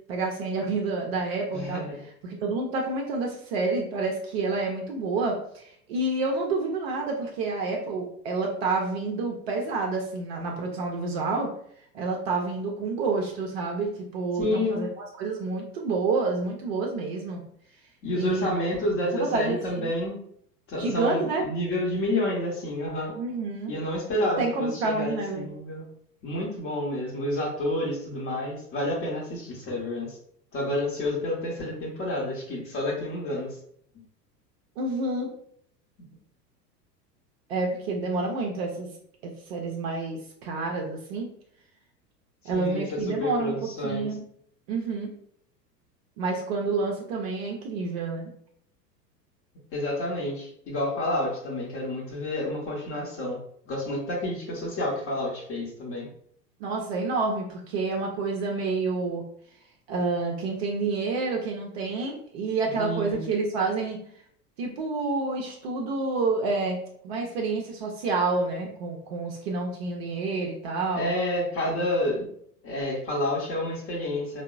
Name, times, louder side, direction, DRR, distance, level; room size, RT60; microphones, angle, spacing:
voice 1, 0.1-1.8 2.2-11.5 11.9-14.9 15.2-17.4 18.1-18.5 19.1-19.9 20.8-21.4 23.2-23.7 24.2-25.5 34.8-35.3 37.5-38.9 39.2-41.3 42.4-44.2 44.7-45.1 46.2-48.3 56.6-59.2 59.9-64.0 64.6-66.8 67.0-71.0, right 3 dB, 40° right, 0 dB, 0.5 m, -28 dB
voice 2, 1.5-2.0 14.3-14.8 18.0-20.2 20.7-23.2 23.7-25.8 26.2-30.2 30.5-33.6 42.5-44.1 49.7-53.4 53.7-56.1 62.7-63.2 70.9-72.3 72.6-74.4, left 1 dB, 25° left, -1 dB, 0.8 m, -29 dB
3.6 x 2.0 x 2.4 m, 0.66 s
figure-of-eight pair, 90°, 50 cm